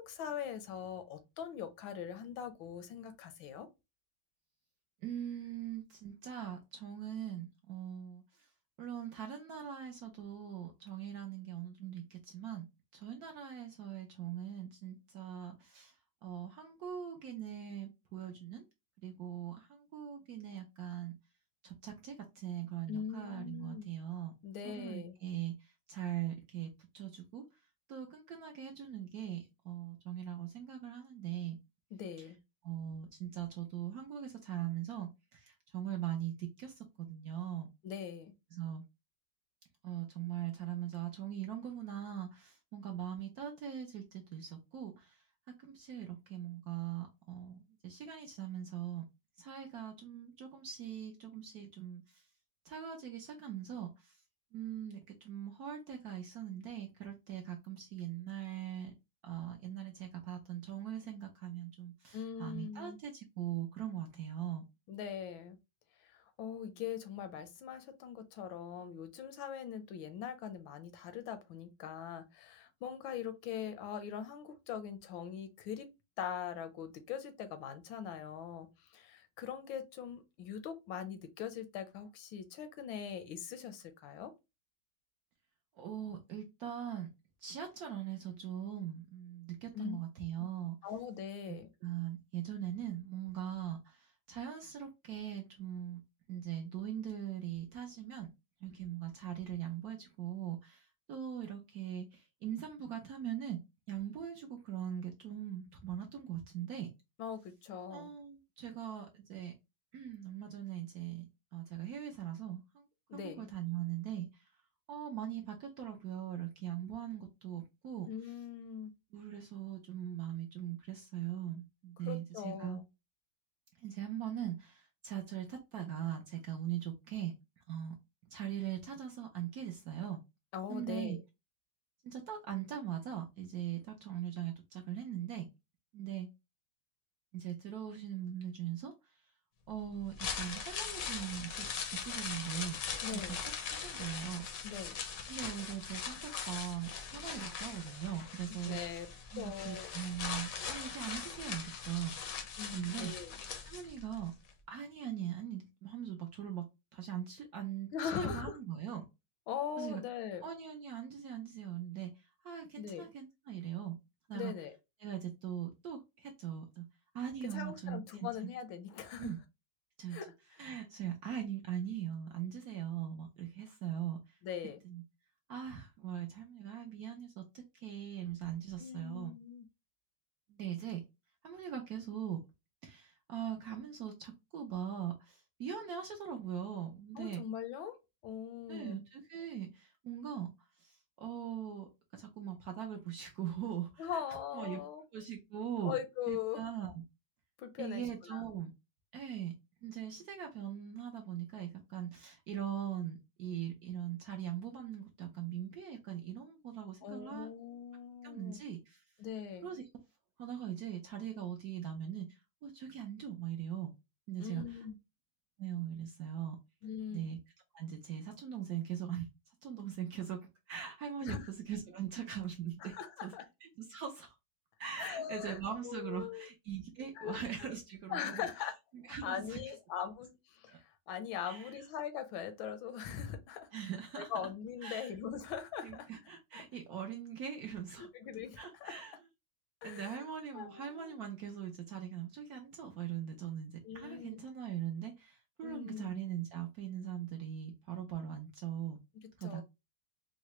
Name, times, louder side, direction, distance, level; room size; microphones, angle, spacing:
voice 1, 0.0-3.7 22.9-23.9 24.4-25.1 31.9-32.4 37.8-38.3 62.1-63.0 64.9-65.6 66.1-75.9 76.2-84.3 89.7-90.0 90.4-90.5 90.8-91.7 107.2-108.1 113.1-113.5 118.1-118.9 122.0-122.8 130.5-131.2 143.0-143.4 144.6-145.0 148.7-149.1 149.4-149.9 152.6-153.3 157.9-158.6 159.5-160.4 162.8-163.0 164.3-164.7 167.4-169.3 170.1-170.3 174.4-174.8 178.8-179.7 187.1-188.0 188.2-189.0 194.0-195.0 195.8-196.7 197.6-198.4 207.0-208.6 209.2-209.7 214.4-215.0 216.8-217.3 221.2-221.5 222.8-223.5 225.0-225.6 225.8-226.5 227.2-227.7 228.1-228.8 229.1-233.7 234.2-236.1 238.0-238.9 239.8-240.2 240.5-241.2 243.8-244.4 245.6-246.1 249.1-249.6, left 8 dB, 85° left, 1.4 m, -41 dB
voice 2, 5.0-8.5 8.8-12.6 12.9-15.9 16.2-18.6 19.0-21.2 21.6-24.3 24.6-26.7 26.9-27.4 27.9-31.6 32.2-32.3 32.6-37.7 38.5-38.8 39.8-45.2 45.6-49.0 49.4-52.2 52.6-54.2 54.5-58.9 59.2-64.7 85.8-87.1 87.4-90.8 91.5-91.6 91.8-96.0 96.3-98.3 98.6-103.6 103.9-106.9 107.9-109.5 109.9-112.9 113.1-114.4 114.9-118.1 119.1-122.8 123.8-127.3 127.7-128.0 128.3-130.2 130.7-131.2 132.0-135.5 135.9-136.3 137.3-138.9 139.7-143.4 143.7-144.5 145.3-148.8 149.3-152.1 152.7-153.1 153.7-154.3 154.7-156.7 156.9-159.1 159.8-160.0 160.4-164.0 164.3-164.5 165.0-166.8 167.1-168.5 169.2-169.4 170.0-170.2 170.6-174.4 174.8-175.0 175.5-179.3 180.5-181.0 181.4-182.4 182.8-187.4 188.7-194.1 194.5-194.8 195.1-195.9 196.3-197.0 197.8-198.7 199.1-199.5 199.8-207.5 208.2-209.0 209.6-209.8 210.4-213.9 214.3-214.9 215.6-216.6 217.1-217.4 217.7-219.3 219.6-223.3 223.6-224.3 224.8-229.6 230.7-230.8 231.5-231.7 233.7-234.3 234.8-235.1 235.8-238.1 238.6-239.2 239.8-249.0 249.4-249.6, right 10 dB, 70° right, 0.9 m, -41 dB
sound 1, 140.0-154.2 154.5-154.6, left 6 dB, 70° left, 0.8 m, -41 dB
4.6 x 2.1 x 3.0 m
omnidirectional pair, 2.1 m